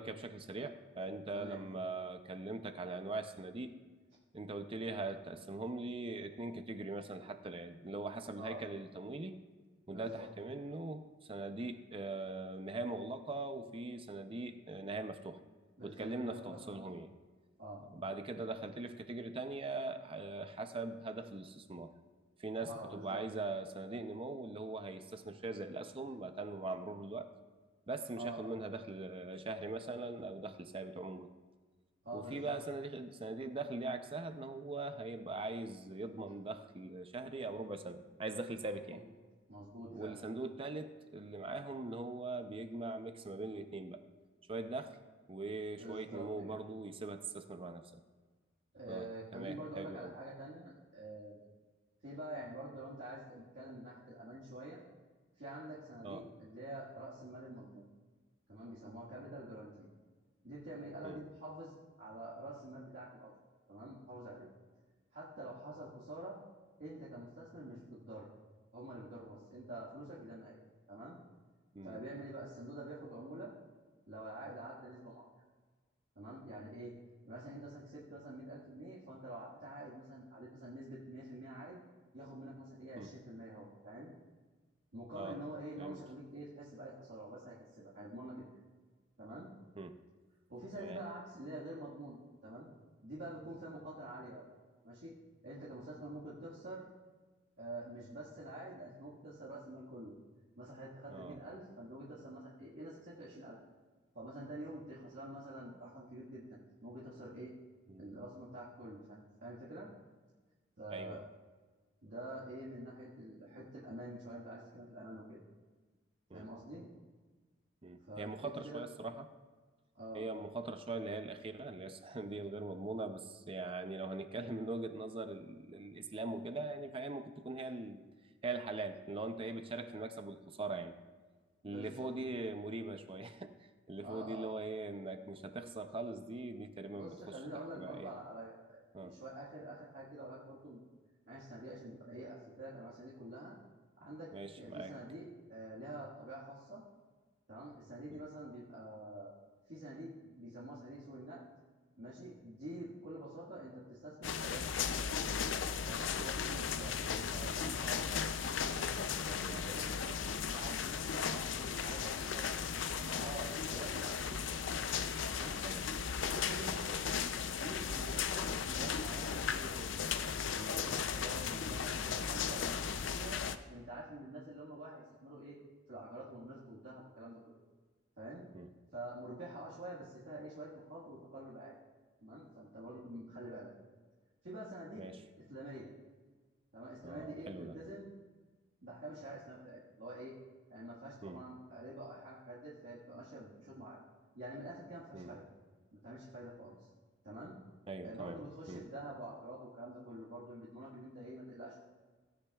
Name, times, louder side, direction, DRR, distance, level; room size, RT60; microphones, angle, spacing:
voice 1, 0.0-3.8 4.3-9.3 9.9-15.4 15.8-17.1 17.9-21.9 22.4-27.3 27.9-31.3 32.1-39.0 39.9-44.0 44.5-45.0 45.3-47.9 48.9-50.1 56.0-56.3 61.0-61.2 71.7-72.0 83.0-83.1 85.2-85.4 85.8-86.0 89.8-89.9 90.8-91.0 101.1-101.4 107.9-108.2 110.9-111.2 116.3-116.5 117.8-119.2 120.1-128.1 128.4-130.9 131.6-133.5 133.9-137.2 137.7-138.1 138.9-139.2 144.3-144.9 148.1-148.2 156.2-156.3 159.4-159.6 163.7-163.8 165.6-165.8 166.6-166.7 178.5-178.7 185.0-185.2 187.0-187.8 191.2-191.4 195.1-195.3 197.9-198.4 198.7-198.8, right 2 dB, 30° right, 9 dB, 0.6 m, -42 dB
voice 2, 9.9-10.3 15.8-16.9 17.6-17.8 22.6-23.2 28.2-28.6 32.0-32.6 38.6-39.1 39.5-40.2 45.8-46.6 48.7-51.4 52.0-54.8 55.4-57.9 58.5-59.9 60.4-63.3 63.7-64.5 65.1-66.4 66.8-68.3 68.7-70.6 70.9-71.2 71.8-73.5 74.1-75.3 76.2-76.9 77.2-81.8 82.1-84.1 84.9-88.6 89.2-89.5 90.5-92.7 93.0-94.5 94.8-95.1 95.4-96.8 97.6-100.2 100.6-103.6 104.1-107.5 108.0-109.9 110.8-111.2 112.0-115.4 116.3-116.9 118.1-118.8 119.9-120.3 131.6-132.1 134.0-134.5 136.9-140.8 141.3-143.6 144.0-144.3 144.6-146.8 147.5-149.3 149.7-151.5 152.0-155.3 155.9-158.3 158.7-162.5 162.9-164.6 165.3-165.6 166.2-170.0 170.5-173.4 173.7-175.6 175.9-177.6 178.2-178.5 178.9-181.7 182.2-183.7 184.4-185.1 185.4-185.9 186.7-188.1 188.8-190.4 190.7-194.0 194.4-195.5 195.9-196.9 197.2-197.6 198.0-201.8, right 1 dB, 75° right, -8 dB, 1.8 m, -47 dB
sound 1, 154.2-173.6, left 6 dB, 90° left, 0.5 m, -36 dB
16.5 x 9.9 x 2.4 m, 1.3 s
head